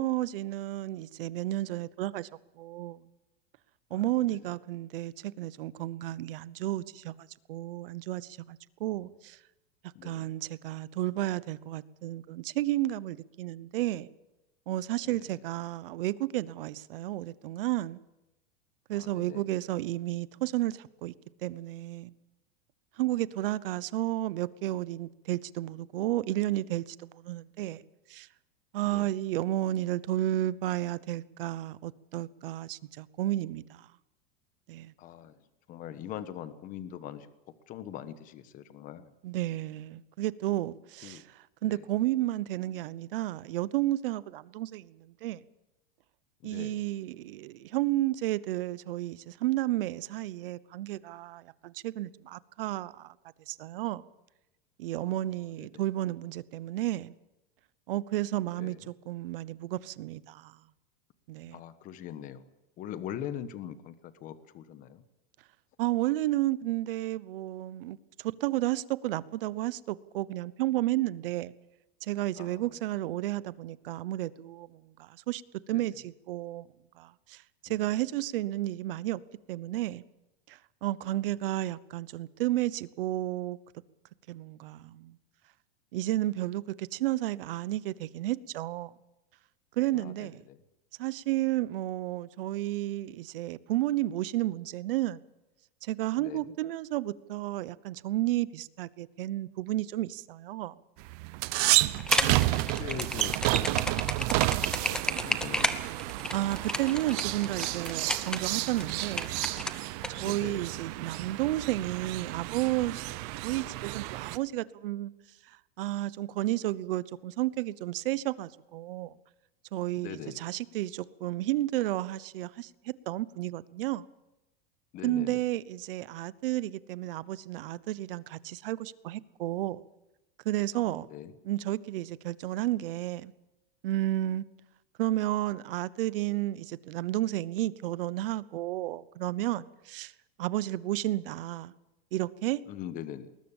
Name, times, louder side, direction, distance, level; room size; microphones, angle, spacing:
voice 1, 0.0-2.3 2.6-3.0 3.9-9.4 10.0-14.1 14.7-18.0 18.9-21.1 21.4-22.1 23.0-27.8 28.1-28.3 28.7-33.9 34.7-34.9 39.2-41.2 41.6-45.4 46.4-53.1 53.5-54.0 54.8-57.1 57.9-60.6 61.3-61.6 65.8-71.5 72.0-75.4 75.7-76.7 77.0-79.2 79.5-80.0 80.5-83.6 84.3-85.2 85.9-88.9 89.8-90.4 91.0-95.2 95.8-100.7 106.3-109.7 110.1-115.1 115.8-119.1 119.7-124.1 125.0-129.8 130.4-131.1 131.4-133.3 133.8-134.4 135.0-140.1 140.4-141.7 142.1-142.6, right 15 dB, 65° right, 0.9 m, -32 dB
voice 2, 3.9-4.5 9.0-9.1 9.9-10.3 15.1-15.4 18.9-19.5 28.8-29.1 35.0-35.4 35.7-37.3 37.7-39.1 41.0-41.2 41.6-41.9 46.4-46.8 54.9-55.8 58.6-58.9 61.5-65.0 72.4-72.7 75.7-76.0 77.7-77.9 81.0-81.2 89.9-90.6 96.2-96.4 102.2-102.4 102.8-103.9 104.8-105.8 110.2-110.7 120.0-120.4 124.9-125.4 130.7-131.3 142.7-143.3, left 10 dB, 25° left, 1.2 m, -43 dB
sound 1, 101.0-114.4, right 19 dB, 40° right, 0.8 m, -31 dB
sound 2, 102.0-110.1, left 1 dB, ahead, 0.8 m, -32 dB
20.5 x 19.5 x 7.2 m
supercardioid pair, 165°, 30 cm